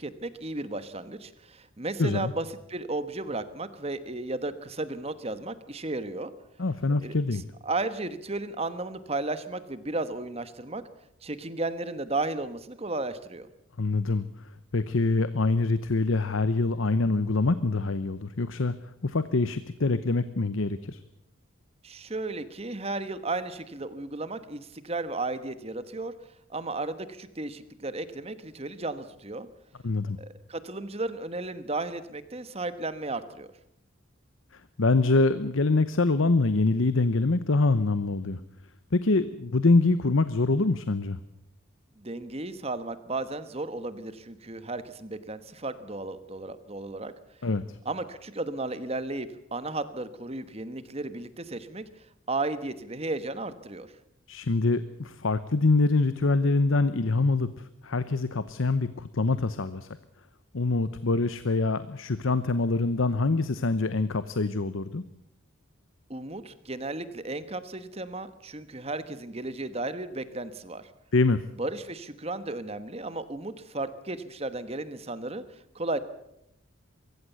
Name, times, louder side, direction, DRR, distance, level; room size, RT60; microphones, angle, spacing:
voice 1, 0.0-6.3 7.0-10.8 11.2-13.5 21.8-26.1 26.5-29.5 30.2-33.5 42.0-47.1 47.8-51.9 52.3-53.9 66.1-70.9 71.6-75.4 75.7-76.0, right 2 dB, 30° right, 13 dB, 1.2 m, -34 dB
voice 2, 2.0-2.3 6.6-7.4 13.8-14.2 14.7-18.7 19.0-21.0 29.8-30.2 34.8-38.4 38.9-41.2 47.4-47.8 54.3-59.9 60.5-65.0 71.1-71.4, left 3 dB, 75° left, 13 dB, 0.9 m, -25 dB
23.5 x 15.0 x 8.1 m, 0.79 s
head